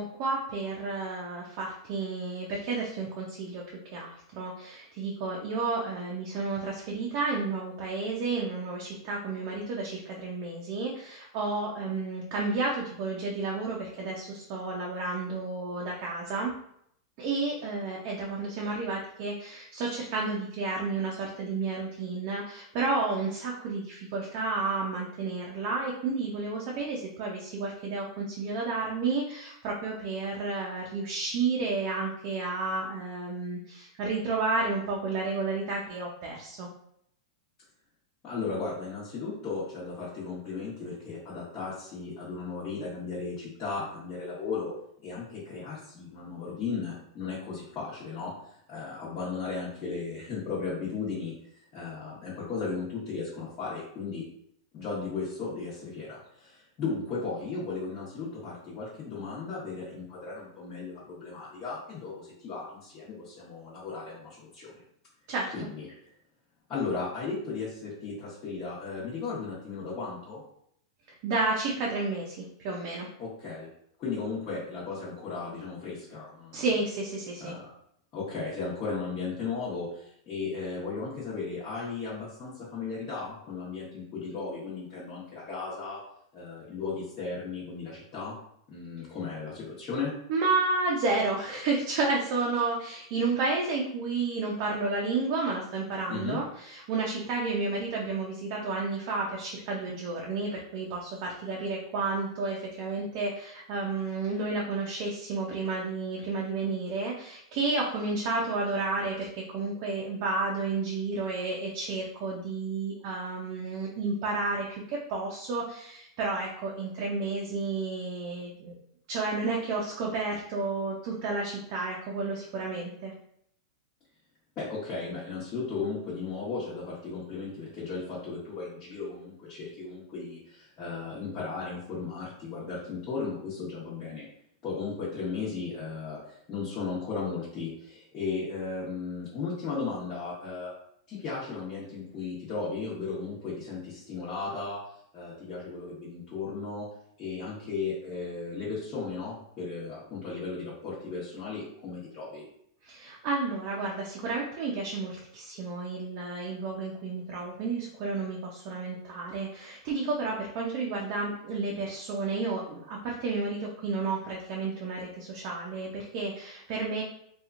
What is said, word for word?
Qua per farti per chiederti un consiglio più che altro. Ti dico, io, ehm, mi sono trasferita in un nuovo paese, in una nuova città con mio marito da circa tre mesi. Ho, ehm, cambiato tipologia di lavoro perché adesso sto lavorando da casa e, ehm, è da quando siamo arrivati che sto cercando di crearmi una sorta di mia routine, però ho un sacco di difficoltà a mantenerla e quindi volevo sapere se tu avessi qualche idea o consiglio da darmi proprio per eh, riuscire anche a, ehm, ritrovare un po' quella regolarità che ho perso. Allora guarda, innanzitutto c'è da farti i complimenti perché adattarsi ad una nuova vita, cambiare città, cambiare lavoro e anche crearsi una nuova routine non è così facile, no, ehm, abbandonare anche le le proprie abitudini, ehm, è un qualcosa che non tutti riescono a fare, quindi già di questo devi essere fiera. Dunque poi io volevo innanzitutto farti qualche domanda per inquadrare un po' meglio la problematica e dopo se ti va insieme possiamo lavorare a una soluzione. Certo. Quindi allora, hai detto di esserti trasferita, ehm, mi ricordi un attimino da quanto? Da circa tre mesi, più o meno. Okay, quindi comunque la cosa è ancora diciamo fresca, non Sì, sì, sì, sì, sì. ehm, okay, sei ancora in un ambiente nuovo e, ehm, voglio anche sapere, hai abbastanza familiarità con l'ambiente in cui ti trovi? Quindi intendo anche la casa, ehm, i luoghi esterni, quindi la città? Mhmm, com'è la situazione? Ma zero, cioè sono in un paese in cui non parlo la lingua, ma la sto Mh-mh. imparando, una città che io e mio marito abbiamo visitato anni fa per circa due giorni, per cui posso farti capire quanto effettivamente, uhm, noi la conoscessimo prima di prima di venire, che ho cominciato ad adorare perché comunque vado in giro e e cerco di, uhm, imparare più che posso, però ecco in tre mesi, mhmm, cioè non è che ho scoperto tutta la città, ecco, quello sicuramente. Beh, okay, beh, innanzitutto comunque di nuovo c'è da farti i complimenti perché già il fatto che tu vai in giro comunque cerchi comunque di, ehm, imparare, informarti, guardarti intorno, questo già va bene. Poi comunque tre mesi, ehm, non sono ancora molti. E, ehm, un'ultima domanda, ehm, ti piace l'ambiente in cui ti trovi? Ovvero comunque ti senti stimolata, ehm, ti piace quello che vedi intorno e anche, ehm, le persone, no, per eh, appunto a livello di rapporti personali come ti trovi? Allora, guarda, sicuramente mi piace moltissimo il il luogo in cui mi trovo, quindi su quello non mi posso lamentare. Ti dico però per quanto riguarda le persone, io, mhmm, a parte mio marito qui non ho praticamente una rete sociale, perché per me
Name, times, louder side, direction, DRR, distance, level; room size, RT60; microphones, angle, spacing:
voice 1, 0.0-16.5 17.2-36.7 65.3-65.5 71.2-73.1 76.5-77.5 90.3-118.7 119.1-123.1 152.8-167.0, right 3 dB, 50° right, -2 dB, 0.5 m, -31 dB
voice 2, 38.2-44.7 45.0-48.3 48.7-51.3 51.7-54.2 54.7-64.8 65.5-65.8 66.7-70.4 73.2-73.7 74.0-76.6 77.4-77.7 78.1-86.0 86.3-88.4 88.7-90.1 96.1-96.4 124.6-134.3 134.6-140.7 141.1-144.8 145.1-146.9 147.2-152.4, left 4 dB, 35° left, -10 dB, 1.1 m, -35 dB
2.8 x 2.3 x 2.5 m, 0.70 s
hypercardioid pair, 115°, 2 cm